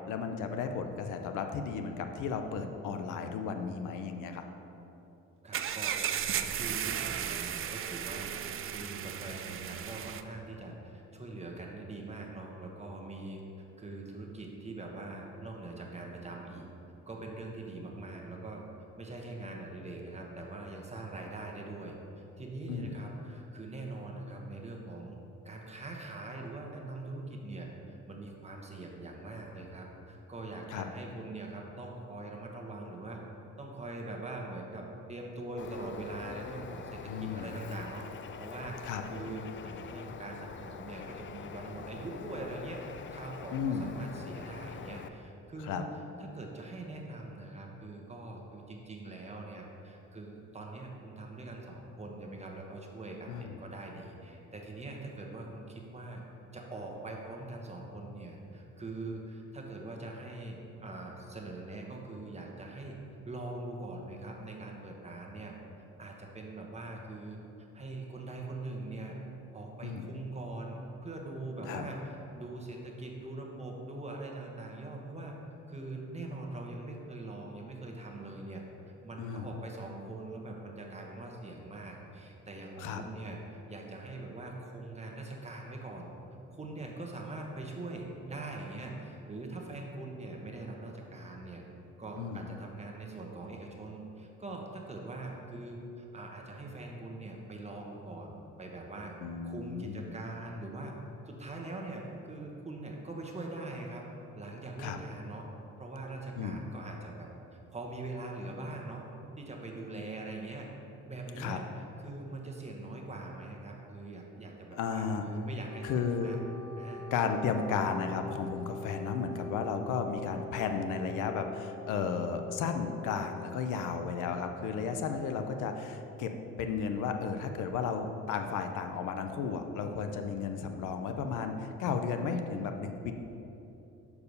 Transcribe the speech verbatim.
แล้วมันจะไปได้ผลกระแสตอบรับที่ดีเหมือนกับที่เราเปิดออนไลน์ทุกวันนี้ไหมอย่างเงี้ยครับก็คือก็คือว่ามีกาแฟก็ค่อนข้างที่จะช่วยเหลือกันได้ดีมากเนาะแล้วก็มีคือธุรกิจที่แบบว่านอกเหนือจากงานประจำอีกก็เป็นเรื่องที่ดีมากๆแล้วก็ไม่ใช่แค่งานอดิเรกนะครับแต่ว่ายังสร้างรายได้ได้ด้วยทีนี้เนี่ยนะครับคือแน่นอนนะครับในเรื่องของการค้าขายหรือว่าการทำธุรกิจเนี่ยมันมีความเสี่ยงอย่างมากเลยครับก็อยากให้คุณเนี่ยครับต้องคอยระมัดระวังหรือว่าต้องคอยแบบว่าเหมือนกับเตรียมตัวอยู่ตลอดเวลาในเรื่องของเศรษฐกิจอะไรต่างๆเพราะว่าคือในการสังคมเนี่ยก็จะมีบางคนอายุด้วยอะไรเงี้ยข้าวของสามารถเสียได้เนี่ยคือถ้าเกิดจะให้แนะนำนะครับคือก็คือจริงๆแล้วเนี่ยคือตอนนี้คุณทำด้วยกันสองคนใช่ไหมครับแล้วก็ช่วยกันก็ได้ดีแต่ทีนี้ถ้าเกิดว่าคุณคิดว่าจะออกไปพร้อมกันสองคนเนี่ยคือถ้าเกิดว่าจะให้เสนอแนะก็คืออยากจะให้ลองดูก่อนไหมครับในการเปิดร้านเนี่ยอาจจะเป็นแบบว่าคือให้คนใดคนหนึ่งเนี่ยออกไปคุมก่อนเพื่อดูแบบว่าดูเศรษฐกิจดูระบบดูอะไรต่างๆย่อเพราะว่าคือแน่นอนเรายังไม่เคยลองยังไม่เคยทำเลยเนี่ยมันออกไปสองคนแล้วแบบมันจะกลายเป็นว่าเสี่ยงมากแต่อย่างคุณเนี่ยอยากจะให้แบบว่าคุมงานราชการไว้ก่อนคุณเนี่ยก็สามารถไปช่วยได้อย่างเงี้ยหรือถ้าแฟนคุณเนี่ยไม่ได้รับราชการเนี่ยก็อาจจะทำงานในส่วนของเอกชนก็ถ้าเกิดว่าคืออาจจะให้แฟนคุณเนี่ยไปลองก่อนไปแบบว่าคุมกิจการหรือว่าสุดท้ายแล้วเนี่ยคือคุณเนี่ยก็ไปช่วยได้ครับหลังจากราชการเนาะเพราะว่าราชการก็อาจจะแบบพอมีเวลาเหลือบ้างเนาะที่จะไปดูแลอะไรเงี้ยแบบนี้คือมันจะเสี่ยงน้อยกว่าไหมครับคืออยากอยากจะแบบไม่อยากให้คือการเตรียมการนะครับของผมกับแฟนนะเหมือนกับว่าเราก็มีการแผนในระยะแบบเอ่อสั้นกลางแล้วก็ยาวไปแล้วครับคือระยะสั้นก็คือเราก็จะเก็บเป็นเงินว่าเออถ้าเกิดว่าเราต่างฝ่ายต่างออกมาทั้งคู่อ่ะเราควรจะมีเงินสำรองไว้ประมาณเก้าเดือนไหมถึงแบบหนึ่งปี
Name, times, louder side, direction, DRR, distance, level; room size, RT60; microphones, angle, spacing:
voice 1, 0.1-4.5 22.7-22.9 30.7-30.9 37.1-37.5 38.9-39.0 43.5-43.9 45.6-45.8 53.3-53.6 69.8-70.1 71.7-71.8 79.2-79.5 82.8-83.0 92.2-92.5 99.2-100.0 104.8-105.0 106.4-106.6 111.4-111.6 114.7-115.2 115.8-116.4 117.1-126.3 126.6-133.1, left 6 dB, 85° left, 6 dB, 0.6 m, -34 dB
voice 2, 5.4-8.3 8.7-13.4 13.8-16.7 17.1-18.6 19.0-25.2 25.4-33.2 33.6-38.1 38.4-42.8 43.1-45.9 46.2-56.2 56.5-63.0 63.3-65.5 66.0-67.4 67.7-69.2 69.5-72.0 72.3-75.3 75.7-78.6 79.0-83.4 83.7-86.1 86.5-91.6 92.0-99.1 99.4-100.9 101.3-104.0 104.4-105.5 105.8-109.1 109.4-110.7 111.1-111.6 112.0-115.9 116.2-116.4 116.8-117.1, right 2 dB, 20° right, 0 dB, 1.1 m, -42 dB
sound 1, 5.5-10.2, right 9 dB, 45° right, 0.4 m, -35 dB
Bird, 35.6-45.1, left 6 dB, 40° left, 0.4 m, -45 dB
Wind instrument woodwind instrument, 115.5-123.5, left 3 dB, 65° left, 1.5 m, -45 dB
6.5 x 4.8 x 5.3 m, 2.9 s
cardioid pair, 90°, 30 cm